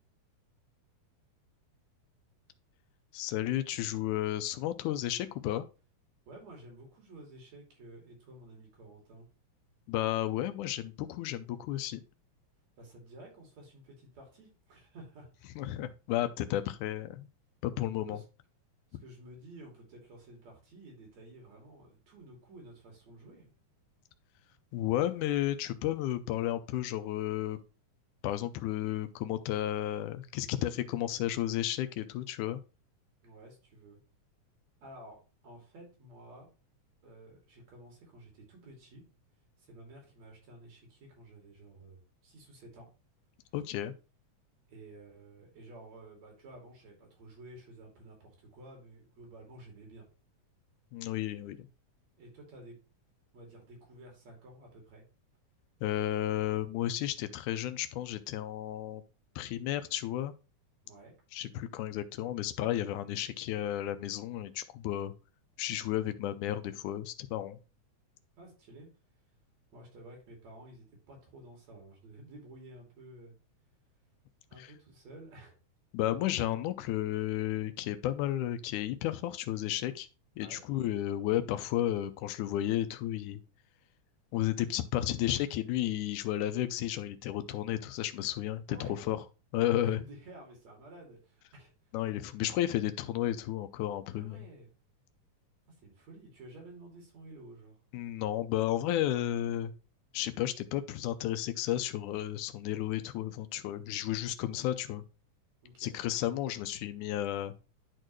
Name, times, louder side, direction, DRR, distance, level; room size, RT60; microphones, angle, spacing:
voice 1, 3.1-5.6 9.9-12.0 15.6-17.3 17.6-18.2 24.7-27.6 28.2-32.6 43.5-43.9 50.9-51.7 55.8-59.0 59.4-60.3 61.3-65.1 65.6-67.6 74.6-74.7 75.9-80.1 80.4-83.4 84.3-89.2 89.5-90.0 91.9-94.4 97.9-99.7 100.1-105.0 105.8-107.5, left 13 dB, 85° left, 11 dB, 2.1 m, -33 dB
voice 2, 6.3-9.3 12.8-15.7 18.0-18.2 19.0-23.5 33.2-34.0 34.8-36.5 37.0-39.0 39.6-42.9 44.7-50.1 52.2-52.8 53.3-55.0 60.8-61.2 68.4-68.9 69.7-73.3 74.5-75.6 80.4-80.6 88.7-88.9 89.8-91.7 94.1-94.7 95.8-97.8 105.6-106.0, right 1 dB, 65° right, 0 dB, 3.8 m, -52 dB
10.5 x 4.5 x 3.0 m, 0.32 s
omnidirectional pair, 3.5 m